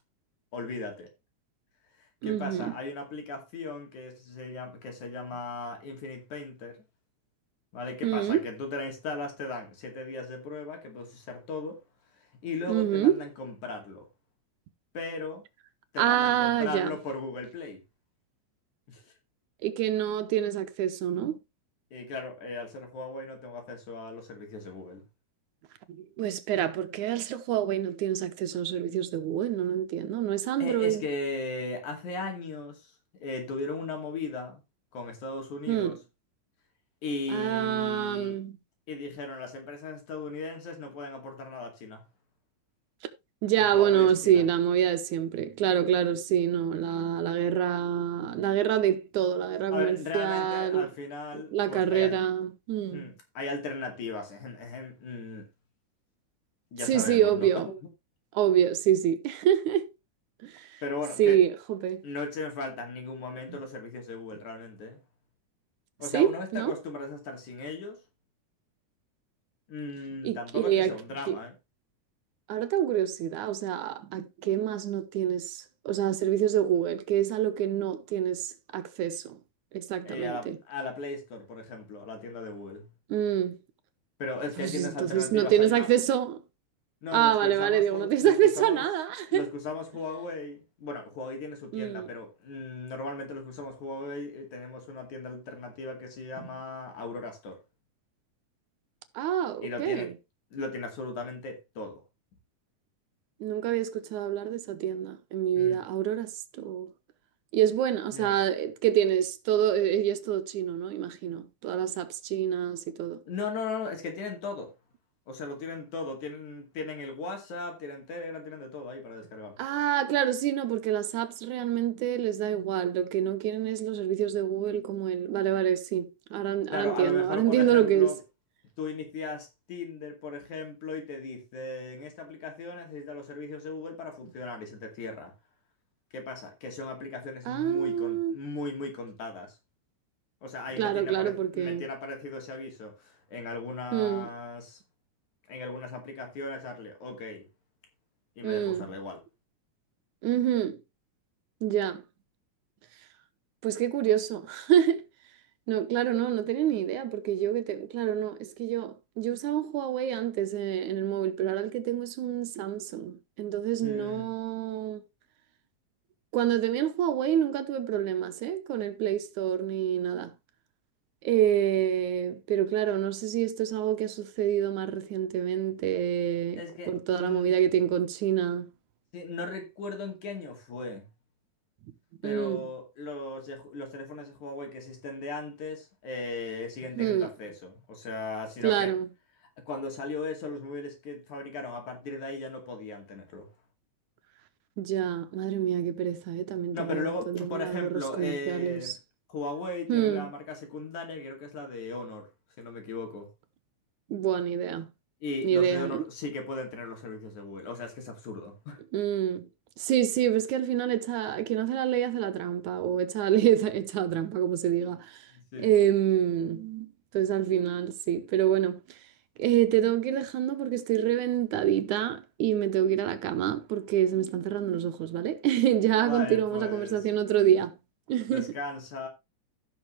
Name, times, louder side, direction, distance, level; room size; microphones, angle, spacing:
voice 1, 0.5-1.1 2.0-6.8 7.7-11.8 12.4-14.1 14.9-15.4 15.9-17.8 18.9-19.0 21.9-25.0 30.6-34.6 34.9-36.0 37.0-38.4 38.9-42.0 43.6-44.4 49.7-52.2 52.9-55.5 56.7-57.5 60.8-61.4 62.0-65.0 66.0-68.0 69.7-71.6 80.1-82.9 84.2-85.9 87.0-88.8 89.3-97.6 99.6-100.1 100.5-102.0 105.6-105.8 108.1-108.4 113.3-114.7 115.3-119.6 126.7-128.2 128.8-135.3 136.1-139.6 140.4-144.8 145.5-147.5 148.4-149.2 163.8-164.3 176.6-177.6 179.1-181.1 182.2-188.9 189.6-193.5 196.7-199.0 199.3-202.3 202.6-203.3 205.2-208.8 215.3-215.7 226.0-227.0 228.3-229.1, left 3 dB, 70° left, 3.9 m, -37 dB
voice 2, 2.2-2.7 8.0-8.4 12.7-13.2 16.0-17.0 19.6-21.4 25.9-31.0 35.7-36.0 37.3-38.6 43.4-50.9 51.3-53.1 56.9-57.7 58.4-59.9 60.4-60.8 61.2-62.0 63.5-63.6 66.1-66.7 70.2-71.0 71.3-71.4 72.5-79.4 79.7-80.6 83.1-83.6 84.6-86.4 87.1-89.5 91.7-92.1 96.4-96.5 99.2-100.1 103.4-106.9 107.5-113.2 119.6-128.1 137.5-138.3 140.8-141.9 143.9-144.3 148.4-148.9 150.2-150.8 151.6-152.0 153.6-155.0 155.7-165.0 166.3-170.3 171.2-176.6 176.9-178.7 182.2-182.6 187.0-187.3 188.6-189.1 194.8-198.9 199.9-200.3 204.1-204.9 205.4-206.0 208.9-209.5 209.8-215.2 215.6-218.8 219.4-227.7 228.1-228.5, right 11 dB, 80° right, 2.3 m, -27 dB
15.0 x 6.3 x 3.2 m
omnidirectional pair, 3.5 m